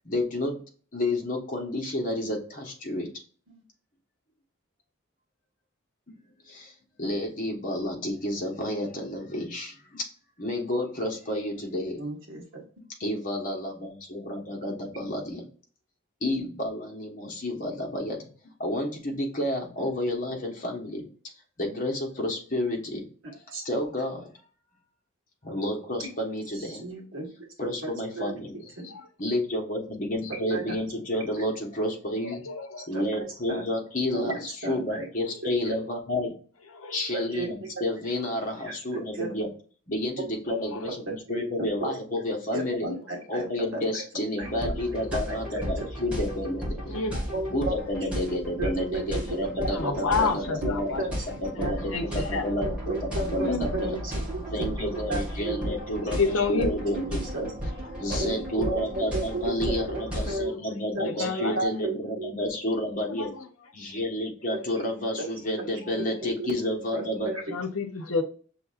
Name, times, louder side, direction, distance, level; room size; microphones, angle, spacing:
voice 1, 0.0-0.6 0.9-3.1 6.1-10.0 10.4-12.1 13.0-15.5 16.2-18.3 18.6-21.1 21.6-23.1 23.4-24.3 25.4-26.9 27.6-28.6 29.2-32.4 32.9-36.3 36.9-39.5 39.9-42.9 43.3-47.0 47.5-51.0 51.3-54.0 54.5-57.2 58.0-63.3 63.7-67.3, left 1 dB, 40° left, 1.2 m, -30 dB
voice 2, 12.0-12.6 23.5-23.6 26.0-26.1 26.5-28.3 28.9-29.0 30.5-30.7 32.8-33.6 34.1-35.1 35.7-35.8 37.1-37.7 38.6-39.5 40.2-40.3 41.3-41.9 42.5-44.0 44.4-44.5 45.5-45.6 47.3-47.8 48.6-49.9 50.2-50.3 50.6-51.2 51.6-51.8 52.9-55.5 56.6-56.7 56.9-57.5 58.1-60.0 60.3-60.5 60.9-61.1 61.4-62.5 65.6-65.7 65.9-66.5 66.9-67.4, right 2 dB, 75° right, 1.5 m, -34 dB
voice 3, 32.5-32.9 36.7-37.0 40.7-40.8 46.9-47.7 49.7-51.0 51.6-52.4 53.4-53.6 56.0-56.7 57.9-58.0 61.0-61.6 63.1-63.4 67.5-68.2, left 4 dB, 75° left, 0.8 m, -29 dB
sound 1, 44.4-60.4, equal, 5° right, 1.7 m, -34 dB
6.3 x 3.2 x 2.4 m
head